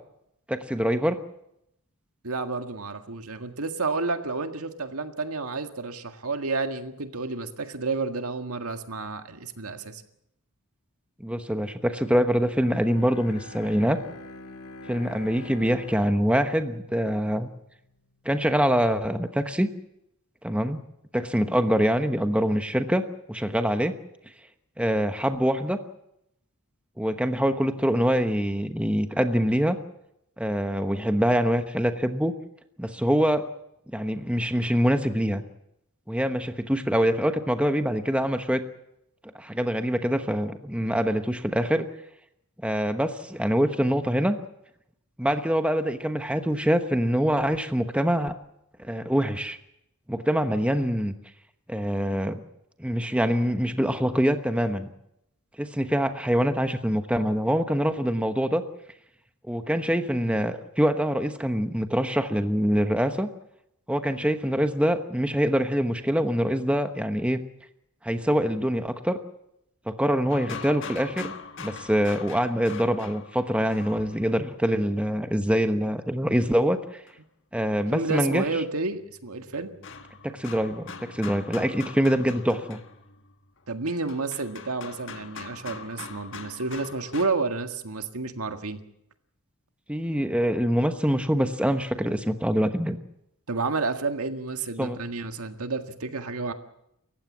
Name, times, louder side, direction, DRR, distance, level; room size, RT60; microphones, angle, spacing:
voice 1, 0.5-1.2 11.2-14.0 14.9-17.5 18.2-19.7 20.4-20.8 21.1-23.9 24.8-25.8 27.0-29.8 30.4-32.3 32.8-33.4 33.9-35.4 36.1-38.6 39.4-41.9 42.6-44.4 45.2-48.3 48.8-49.6 50.1-51.1 51.7-52.4 52.8-54.9 55.6-58.6 59.5-63.3 63.9-67.4 68.0-69.2 69.9-71.3 71.6-77.0 77.5-78.4 80.2-82.8 89.9-93.0 94.8-95.0, equal, 5° right, 8 dB, 1.1 m, -24 dB
voice 2, 2.2-10.0 77.9-79.7 83.7-88.8 93.5-96.5, right 3 dB, 75° right, 7 dB, 1.8 m, -30 dB
Bowed string instrument, 12.6-17.9, left 2 dB, 80° left, 2.5 m, -45 dB
sound 1, 70.3-74.6 77.1-77.2 78.9-87.3, left 5 dB, 55° left, 1.6 m, -42 dB
28.5 x 15.5 x 7.3 m, 0.80 s
head